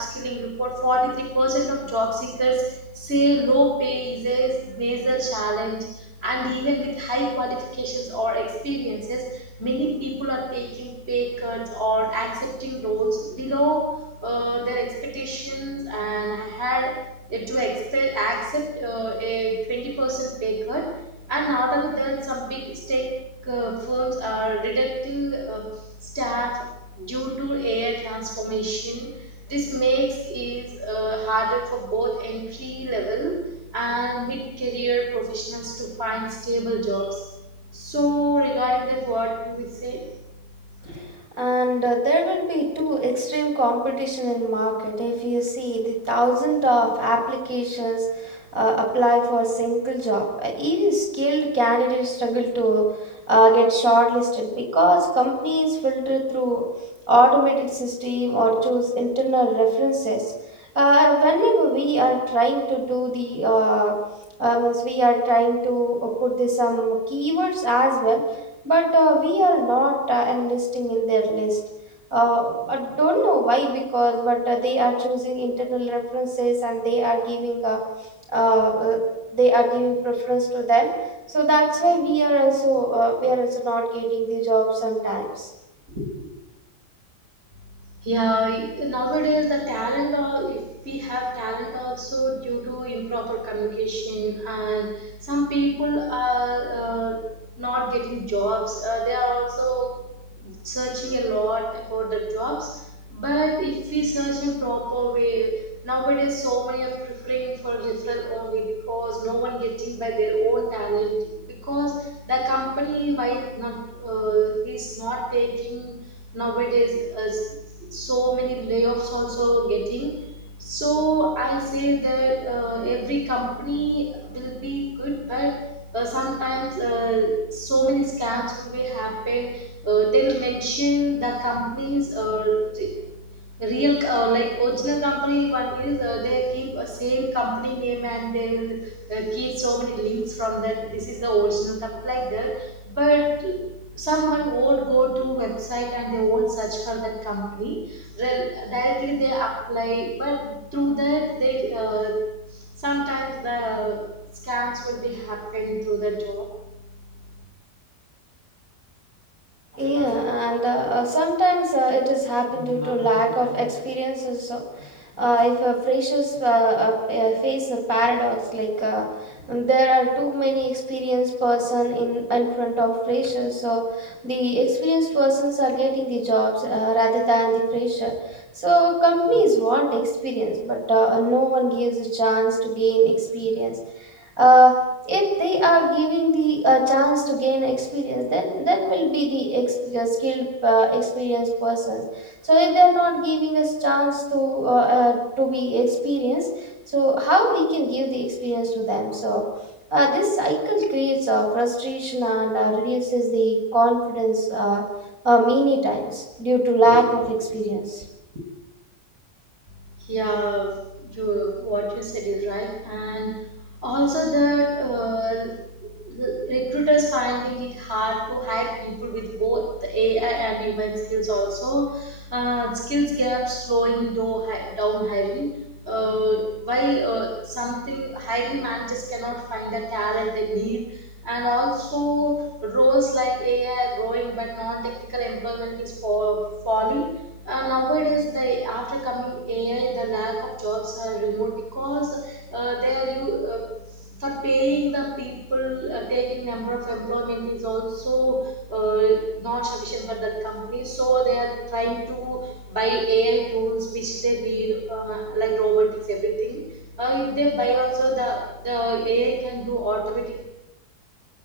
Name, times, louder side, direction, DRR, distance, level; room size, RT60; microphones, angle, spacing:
voice 1, 0.0-13.9 14.2-20.9 21.3-23.1 23.4-26.7 26.9-37.3 37.7-40.1 88.0-97.2 97.6-99.9 100.4-117.6 117.9-125.5 125.9-133.1 133.6-143.6 143.9-152.2 152.5-154.0 154.4-156.5 210.0-210.8 211.0-213.5 213.8-215.5 216.1-225.5 225.9-232.4 232.6-243.6 243.9-260.4, right 2 dB, 35° right, 2 dB, 4.2 m, -25 dB
voice 2, 41.4-56.6 57.1-60.3 60.8-63.9 64.4-68.2 68.6-71.6 72.1-77.8 78.3-79.0 79.3-80.9 81.3-85.5 85.9-86.1 159.7-183.7 184.0-184.1 184.4-184.8 185.1-199.4 199.9-204.8 205.2-208.1, right 1 dB, 55° right, 2 dB, 7.5 m, -21 dB
28.5 x 18.0 x 9.5 m, 0.94 s
omnidirectional pair, 1.8 m